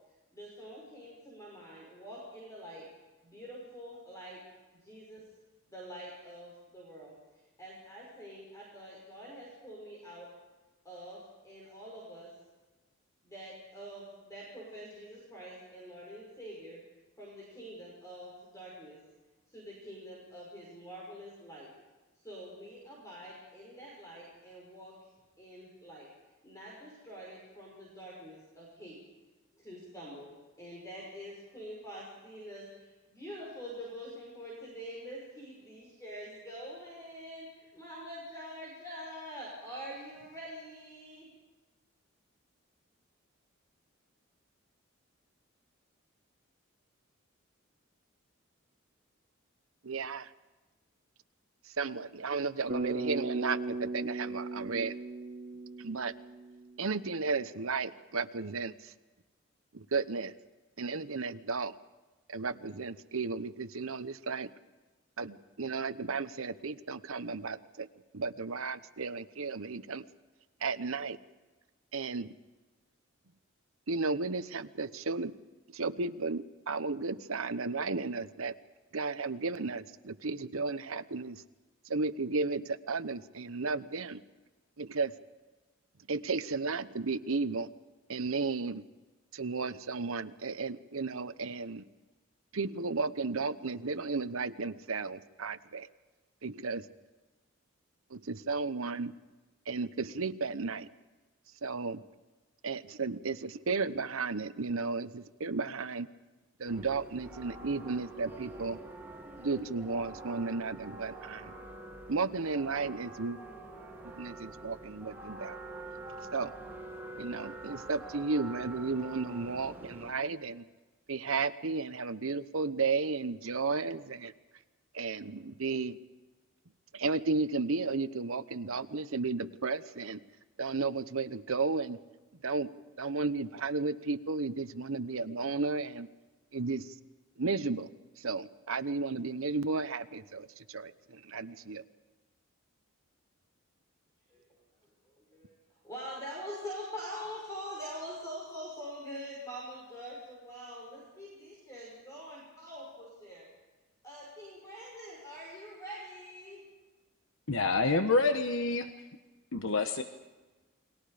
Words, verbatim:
the song came to my mind, Walk in the Light, Beautiful Light, Jesus, the light of the world. As I sing, I thought God has pulled me out of, and all of us, that of that profess Jesus Christ and Lord and Savior, from the kingdom of darkness to the kingdom of his marvelous light. So we abide in that light and walk in light, not destroyed from the darkness of hate to stumble. And that is Queen Faustina's beautiful devotion for today. Let's keep these shares going. Mama Georgia, are you ready? Yeah, somewhat. I don't know if y'all gonna be able to hear me or not because I think I have a, a red. But anything that is light represents goodness, and anything that's dark, it represents evil. Because you know, just like a, you know, like the Bible says, a thief don't come but to, but to rob, steal, and kill. But he comes at night, and you know, we just have to show the, show people our good side, the light in us that God have given us, the peace, joy, and happiness, so we can give it to others and love them. Because it takes a lot to be evil and mean towards someone, and, and you know, and people who walk in darkness, they don't even like themselves, I say, because to someone and could sleep at night. So it's a, it's a spirit behind it, you know, it's a spirit behind the darkness and the evilness that people do towards one another. But um, walking in light is, is walking with the devil. So, you know, it's up to you whether you want to walk in light and be happy and have a beautiful day and joys and and be everything you can be, or you can walk in darkness and be depressed and don't know which way to go and don't don't want to be bothered with people. You just want to be a loner and you're just miserable. So either you want to be miserable or happy, so it's your choice. And I just yield. Wow, that was so powerful. That was so, so, so good, Mama Georgia. Wow, let's keep these shares going. Powerful share. Uh, King Brandon, are you ready? Yeah, I am ready. Blessing.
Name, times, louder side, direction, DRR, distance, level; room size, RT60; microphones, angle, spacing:
voice 1, 0.3-2.9 3.2-4.4 4.7-5.2 5.7-10.3 10.8-12.3 13.2-16.8 17.2-19.0 19.5-21.7 22.1-25.1 25.4-26.1 26.4-29.0 29.5-30.3 30.6-41.3 144.3-153.5 154.0-156.7, equal, 15° left, -4 dB, 5.9 m, -45 dB
voice 2, 49.8-50.3 51.6-55.0 55.8-56.1 56.8-58.9 59.7-60.3 60.8-61.7 62.3-64.5 65.2-67.9 68.1-70.0 70.6-71.2 71.9-72.3 73.9-75.3 75.7-78.5 78.9-81.4 81.9-84.2 84.8-85.1 86.1-87.7 88.1-88.8 89.3-91.8 92.5-95.9 96.4-96.9 98.1-99.1 99.7-100.9 101.6-102.0 102.6-106.1 106.6-108.8 109.4-111.5 112.1-113.4 114.1-115.6 116.3-116.5 117.2-120.6 121.1-124.3 124.9-126.0 126.9-130.2 130.6-132.0 132.4-132.7 133.0-136.1 136.5-136.9 137.4-137.9 138.2-141.8, right 4 dB, 75° right, 12 dB, 1.0 m, -34 dB
Bass guitar, 52.7-56.8, right 2 dB, 45° right, 5.1 m, -37 dB
sound 1, 106.7-120.1, right 2 dB, 10° right, 2.3 m, -46 dB
voice 3, 157.5-158.9 159.5-160.0, left 3 dB, 65° left, 7 dB, 1.1 m, -27 dB
30.0 x 22.0 x 5.1 m, 1.2 s
head